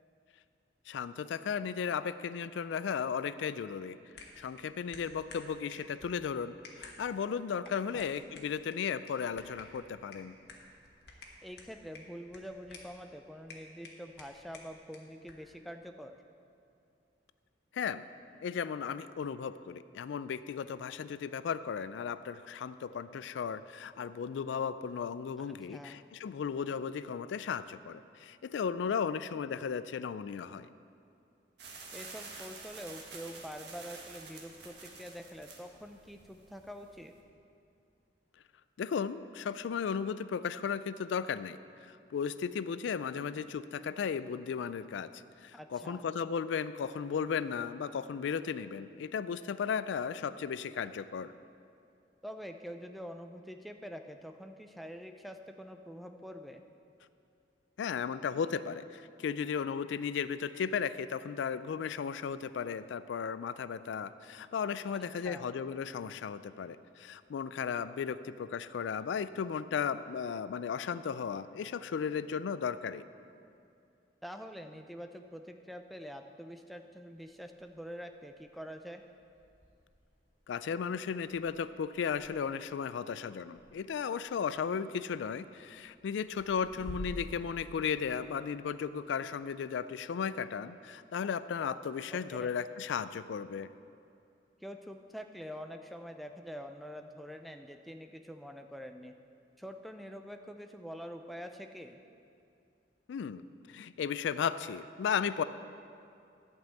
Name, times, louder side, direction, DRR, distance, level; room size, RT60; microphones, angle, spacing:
voice 1, 0.9-4.0 4.4-10.3 17.7-18.1 18.4-30.7 38.8-51.3 57.8-73.0 80.5-93.7 103.1-103.4 103.7-105.4, left 6 dB, 80° left, 15 dB, 0.3 m, -35 dB
Snapping Fingers, 4.1-15.5, left 3 dB, 65° left, 1.4 m, -54 dB
voice 2, 11.4-16.2 25.7-26.0 31.9-37.2 45.5-46.1 52.2-56.6 65.2-65.5 74.2-79.0 92.1-92.5 94.6-99.2 99.6-102.0, equal, ahead, 5 dB, 0.4 m, -46 dB
sound 1, 31.6-37.2, right 4 dB, 65° right, 1.5 m, -49 dB
sound 2, 77.1-90.4, equal, 25° left, 3.1 m, -52 dB
11.5 x 5.5 x 7.7 m, 2.5 s
head